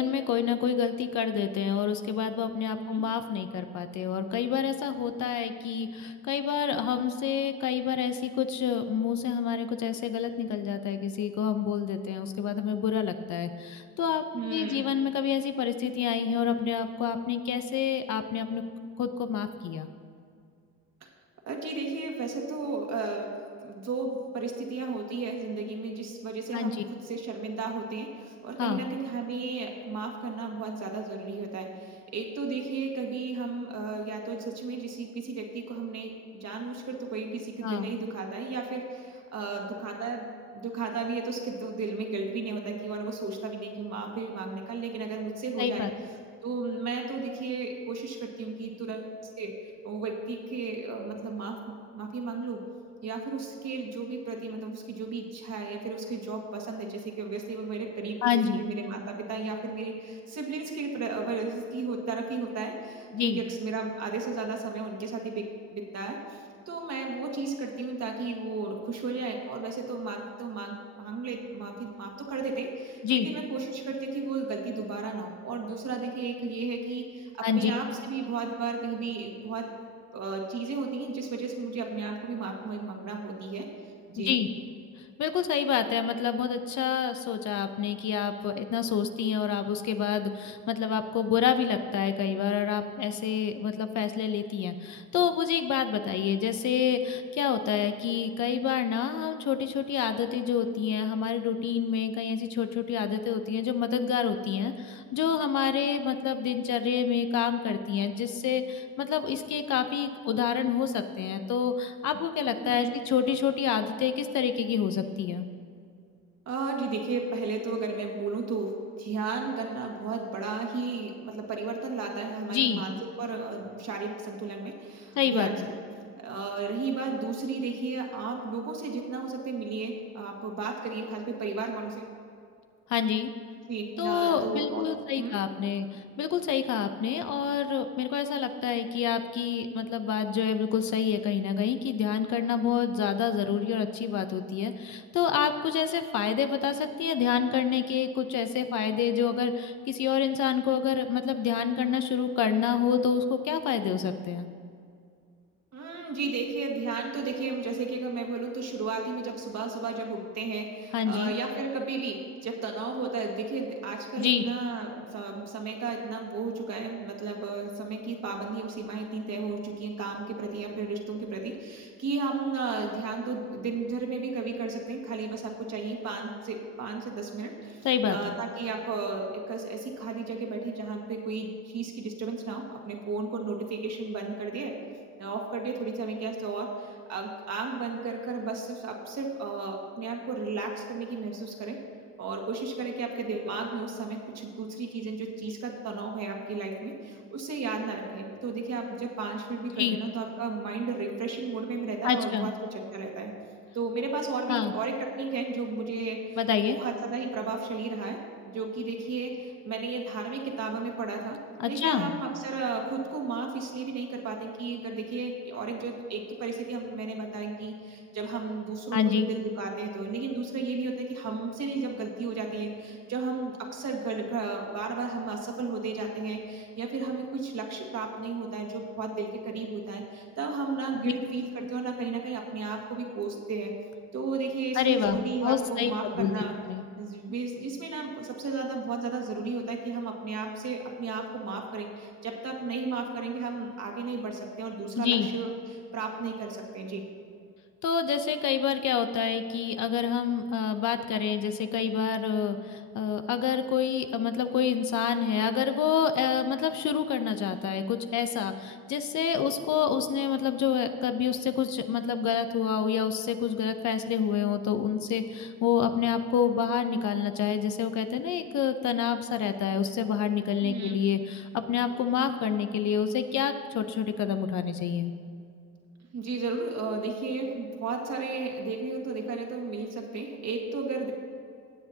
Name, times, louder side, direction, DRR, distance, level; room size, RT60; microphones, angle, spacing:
voice 1, 0.0-14.2 14.5-18.6 19.0-19.9 26.5-26.7 28.6-28.8 37.6-37.9 45.6-45.9 58.2-58.6 63.1-63.4 73.0-73.3 77.4-77.7 84.2-84.5 85.2-115.4 122.5-122.8 125.2-125.5 132.9-133.3 134.0-154.5 160.9-161.3 164.2-164.4 177.8-178.3 199.8-200.0 202.0-202.5 204.5-204.7 206.4-206.8 211.6-212.1 218.9-219.3 231.0-231.1 234.8-236.8 245.0-245.3 247.8-275.1, left 8 dB, 70° left, 9 dB, 0.7 m, -28 dB
voice 2, 14.3-14.8 21.5-23.3 23.6-45.9 46.4-49.5 49.8-51.6 51.9-52.6 53.0-65.4 65.7-66.4 66.7-79.7 80.1-83.7 84.1-84.4 112.6-112.9 116.5-125.6 126.2-132.0 133.7-134.8 135.2-135.4 155.7-184.7 185.2-191.8 192.2-203.3 203.7-206.4 206.7-208.2 208.5-211.4 211.7-233.7 234.1-236.5 237.0-247.1 270.6-271.0 276.1-281.1, right 4 dB, 60° right, 1 dB, 1.7 m, -34 dB
16.5 x 8.0 x 2.8 m, 2.3 s
cardioid pair, 90°, 30 cm